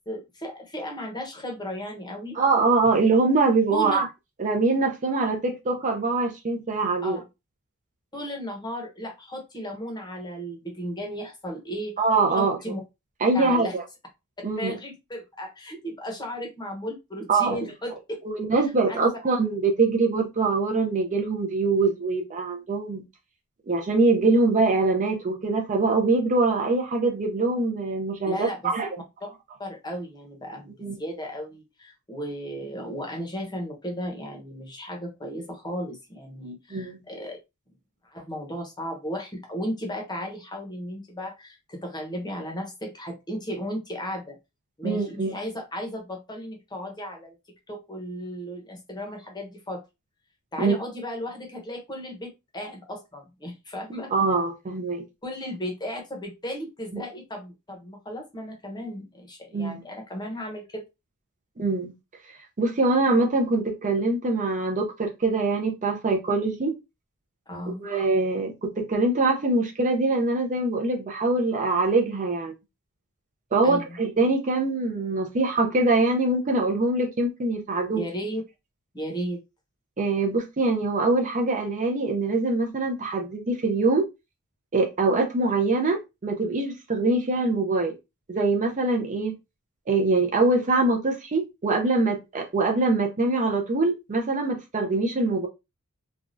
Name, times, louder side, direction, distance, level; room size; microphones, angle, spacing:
voice 1, 0.1-2.4 3.7-4.1 7.0-7.2 8.1-11.9 12.3-12.8 13.3-13.7 14.6-17.9 18.9-19.0 28.2-28.7 29.6-30.7 31.0-37.4 38.0-44.4 44.8-47.4 47.7-49.8 50.5-54.1 55.2-60.8 67.5-67.8 73.6-74.0 77.9-78.4 78.9-79.4, equal, 20° left, 0.8 m, -35 dB
voice 2, 2.3-4.1 4.4-7.2 12.0-12.6 13.2-13.8 14.4-14.8 17.3-17.6 18.2-23.0 23.7-28.9 30.8-30.9 36.7-37.0 44.8-45.3 50.6-50.8 54.1-55.0 56.9-57.0 59.5-59.8 61.6-61.9 62.3-66.7 67.8-72.5 73.5-78.0 80.0-84.0 84.7-88.0 88.3-89.3 89.9-95.5, right 3 dB, 35° right, 0.5 m, -23 dB
3.3 x 2.3 x 2.5 m
head